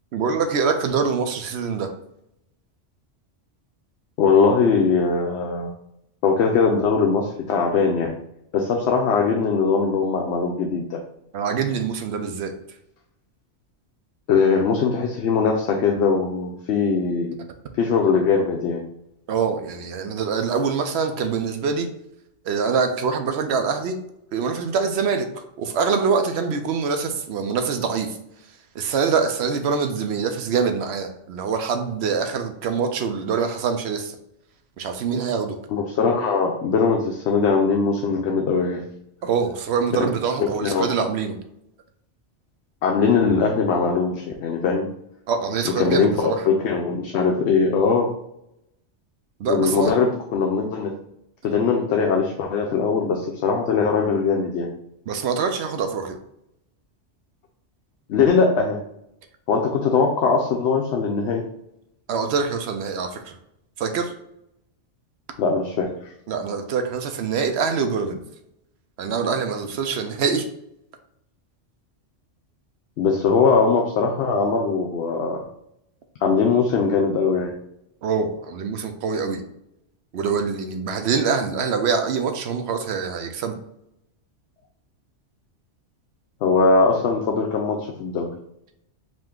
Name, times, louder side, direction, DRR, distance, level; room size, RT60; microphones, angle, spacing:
voice 1, 0.1-1.9 11.3-12.5 19.3-21.9 22.4-24.0 24.3-28.2 28.7-34.1 34.8-35.6 39.2-41.4 45.3-46.5 49.4-49.9 55.1-56.2 62.1-63.3 63.8-64.1 66.3-68.2 69.0-70.5 78.0-79.4 80.1-83.6, right 5 dB, 70° right, 6 dB, 0.8 m, -24 dB
voice 2, 4.2-5.7 6.2-8.1 8.5-11.0 14.3-17.4 17.8-18.8 35.7-38.8 40.6-40.9 42.8-44.9 45.8-48.1 49.5-50.9 51.4-54.7 58.1-58.8 59.5-61.4 65.4-66.1 73.0-75.4 76.2-77.5 86.4-88.3, left 5 dB, 70° left, 1 dB, 0.8 m, -21 dB
5.0 x 2.5 x 3.7 m, 0.80 s
omnidirectional pair, 1.2 m